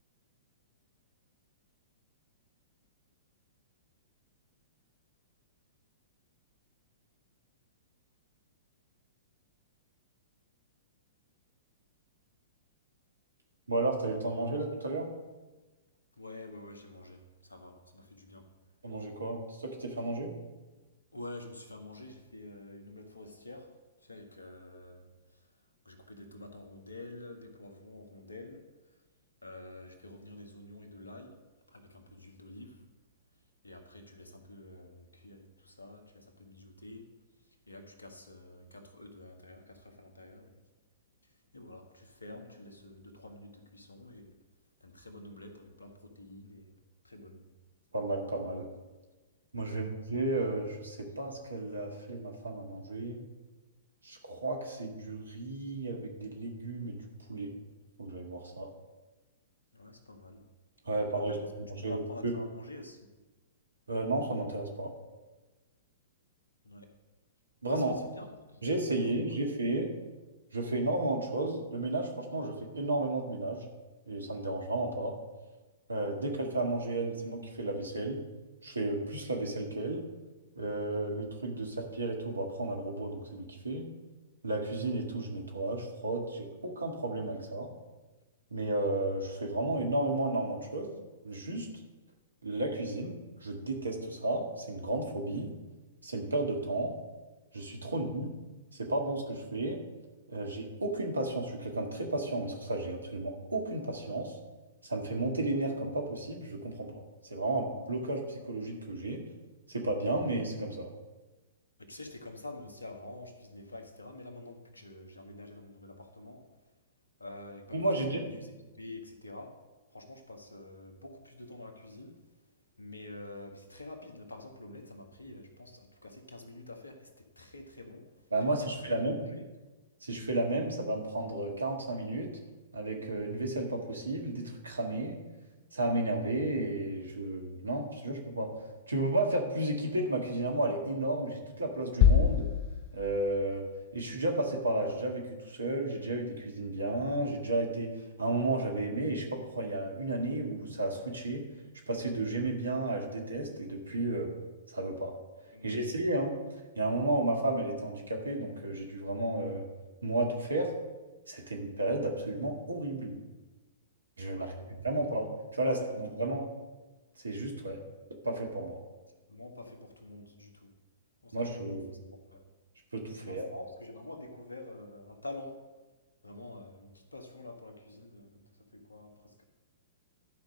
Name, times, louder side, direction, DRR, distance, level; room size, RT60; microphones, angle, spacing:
voice 1, 13.7-15.1 18.8-20.3 47.9-48.6 49.5-53.2 54.0-57.0 57.3-57.5 58.0-58.7 60.9-62.0 62.2-62.3 63.9-64.9 67.6-68.0 68.6-69.9 70.5-73.6 74.1-75.1 75.9-78.2 78.6-80.0 80.6-83.9 84.4-87.7 88.5-91.0 91.2-91.7 92.4-95.5 96.0-96.9 97.5-98.3 98.8-99.8 100.3-104.3 104.8-107.0 107.3-108.2 108.5-109.2 109.7-110.9 117.7-118.3 128.3-129.3 130.0-132.3 132.7-135.2 135.7-138.5 138.9-142.5 142.9-143.6 143.9-147.9 148.2-151.4 151.9-154.3 154.7-155.1 155.6-156.3 156.8-159.6 160.0-160.7 161.3-163.1 164.2-164.5 164.8-165.3 165.6-166.4 167.2-167.8 168.2-168.8 171.3-171.9 172.9-173.5, right 2 dB, 75° right, 1 dB, 1.9 m, -33 dB
voice 2, 16.2-18.5 21.1-23.7 24.0-25.1 25.8-28.6 29.4-31.4 31.7-32.8 33.6-37.0 37.7-40.6 41.5-44.3 44.8-46.7 47.0-47.4 49.7-49.9 59.7-60.4 61.1-61.4 61.8-63.1 66.6-66.9 67.6-68.7 69.0-69.4 97.8-98.1 111.8-116.5 117.2-119.6 119.9-122.2 122.8-128.1 128.4-129.4 155.5-155.9 164.3-164.7 165.7-166.5 169.3-170.7 171.2-172.4 173.2-175.6 176.2-178.4 178.7-179.4, left 2 dB, 80° left, 5 dB, 1.5 m, -48 dB
sound 1, 142.0-143.8, left 8 dB, 40° left, 0.5 m, -26 dB
11.5 x 5.2 x 6.3 m, 1.2 s
figure-of-eight pair, 110°, 0 cm